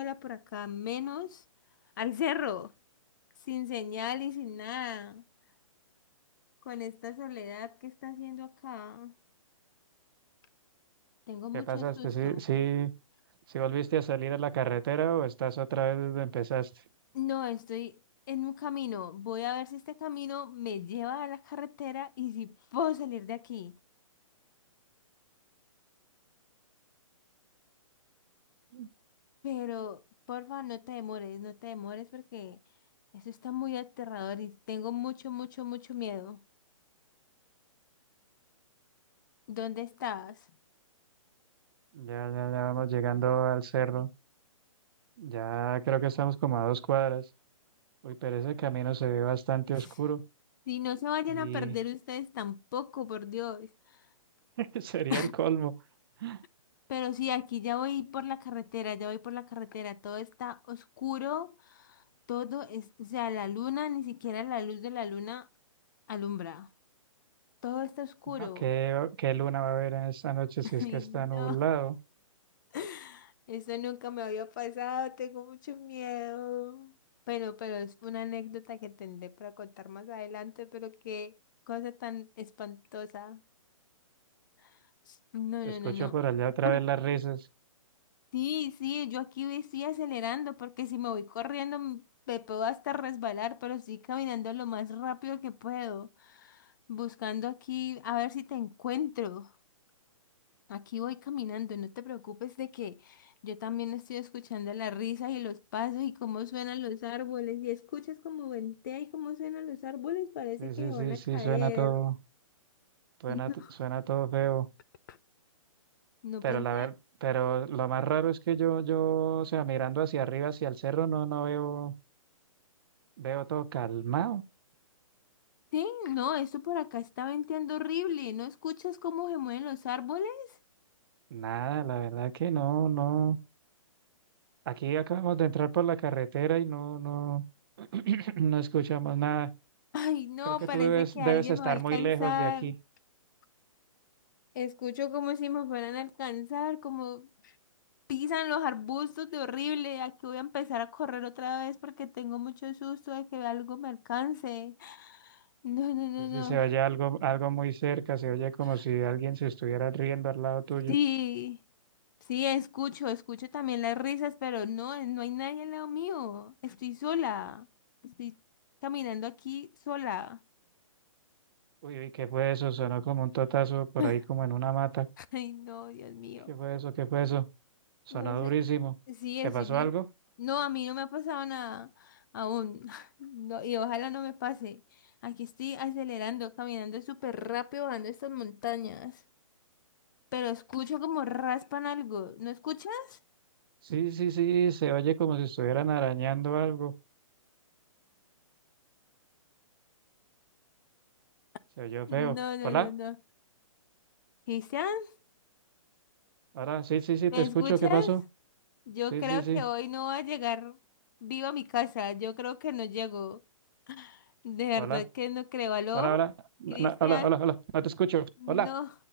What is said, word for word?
Hola por acá, menos al cerro, sin señal y sin nada, con esta soledad que está haciendo acá. Tengo ¿Qué mucho pasaste? ¿Sí, susto. sí, sí volviste a salir a la carretera o estás otra vez donde empezaste? No, estoy en un camino. Voy a ver si este camino me lleva a la carretera y si puedo salir de aquí. Pero, porfa, no te demores, no te demores porque eso está muy aterrador y tengo mucho, mucho, mucho miedo. ¿Dónde estás? Ya, ya, ya vamos llegando al cerro. Ya creo que estamos como a dos cuadras. Uy, pero ese camino se ve bastante oscuro Si no se vayan a y perder ustedes tampoco, por Dios. sería el colmo. Pero sí, aquí ya voy por la carretera, ya voy por la carretera. Todo está oscuro, todo es, o sea, la luna, ni siquiera la luz de la luna alumbra. Todo está No, oscuro. ¿qué, qué luna va a haber en esta noche si es que Ay, está no, nublado? eso nunca me había pasado, tengo mucho miedo. Bueno, pero es una anécdota que tendré para contar más adelante, pero qué cosa tan espantosa. No, no, no, Escucho no. por allá otra vez las risas. Sí, sí, yo aquí estoy acelerando porque si me voy corriendo m- me puedo hasta resbalar, pero estoy caminando lo más rápido que puedo, buscando aquí a ver si te encuentro. Aquí voy caminando, no te preocupes de que yo también estoy escuchando la risa y los pasos y cómo suenan los árboles y escuchas cómo ventea y cómo suenan los árboles, parece Sí, que sí, van sí, a sí, suena caer. todo, suena, No, suena todo feo. no Pero la pensé. ver, pero lo más raro es que yo, yo, o sea, mirando hacia arriba, hacia el cerro, no, no veo, veo todo calmado. Sí, no, esto por acá está venteando horrible, ¿no escuchas cómo se mueven los árboles? Nada, la verdad que no, no. Aquí acabamos de entrar por la carretera y no, no, no escuchamos nada. Ay, Creo no, que tú parece debes, que debes alguien me va a estar muy lejos de alcanzar. aquí. Escucho como si me fueran a alcanzar, como pisan los arbustos de horrible. Aquí voy a empezar a correr otra vez porque tengo mucho susto de que algo me alcance. No, no, no, Sí, sí, se no. oye algo, algo muy cerca, se oye como si alguien se estuviera riendo al lado tuyo. Sí, sí, escucho, escucho también las risas, pero no, no hay nadie al lado mío. Estoy sola. Estoy caminando aquí sola. Uy, uy, ¿qué fue eso? Sonó como un totazo por ahí como en una mata. Ay, no, Dios ¿Qué mío. fue eso? ¿Qué fue eso? No Sonó sé. durísimo. Sí, ¿Te estoy pasó bien. algo? No, a mí no me ha pasado nada aún. No, y ojalá no me pase. Aquí estoy acelerando, caminando súper rápido, bajando estas montañas. Pero escucho como raspan algo. ¿No escuchas? Sí, sí, sí, se oye como si estuvieran arañando algo. Se oyó feo. No, no, no, ¿Hola? no. ¿Cristian? Ahora, sí, sí, sí, te ¿Me escucho. ¿Qué escuchas? pasó? Yo Sí, sí, creo que sí. hoy no voy a llegar viva a mi casa. Yo creo que no llego. De verdad Hola. que no creo. Hola, ¿Aló? hola. No, no, hola, Cristian. hola, hola. No te escucho. Hola. No.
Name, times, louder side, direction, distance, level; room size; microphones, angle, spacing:
voice 1, 0.0-1.4 2.0-2.7 3.5-5.2 6.7-9.1 11.3-12.4 17.1-18.0 18.3-23.7 29.4-30.0 30.3-32.6 33.1-36.4 39.5-40.4 50.7-53.7 55.1-55.3 56.9-62.0 62.3-65.5 66.1-66.7 67.6-68.7 70.6-71.6 72.7-76.9 77.3-81.3 81.7-83.4 85.1-86.1 86.6-86.8 88.3-99.5 100.7-112.0 113.3-113.7 115.1-115.2 116.2-116.9 125.7-130.6 139.9-142.7 144.5-147.3 148.1-156.6 160.9-161.6 162.3-167.7 168.0-168.3 168.8-170.4 174.0-174.2 175.2-176.5 178.1-178.5 179.1-179.9 180.4-184.8 185.2-189.2 190.3-193.2 202.1-203.2 204.5-205.2 207.3-208.1 208.9-210.8 211.2-213.4 213.9-216.2 216.7-217.3 218.4-218.9, left 10 dB, 35° left, 0.5 m, -35 dB
voice 2, 11.5-12.9 13.5-16.7 28.7-28.9 41.9-44.1 45.2-47.2 48.0-50.2 51.3-51.7 54.6-55.7 56.2-56.4 68.4-72.0 85.6-87.5 110.6-112.2 113.2-113.5 113.8-114.7 116.4-116.9 117.2-121.9 123.2-124.4 131.3-133.4 134.7-137.4 137.8-139.5 140.5-142.7 156.3-160.9 171.8-175.1 176.5-177.5 178.1-178.9 179.4-180.1 193.8-196.9 201.8-202.4 202.6-202.9 206.5-208.2 209.1-209.6 214.8-215.0 215.9-216.3 216.6-218.7, right 10 dB, 45° right, 0.7 m, -29 dB
8.7 x 3.8 x 4.2 m
hypercardioid pair, 160°, 17 cm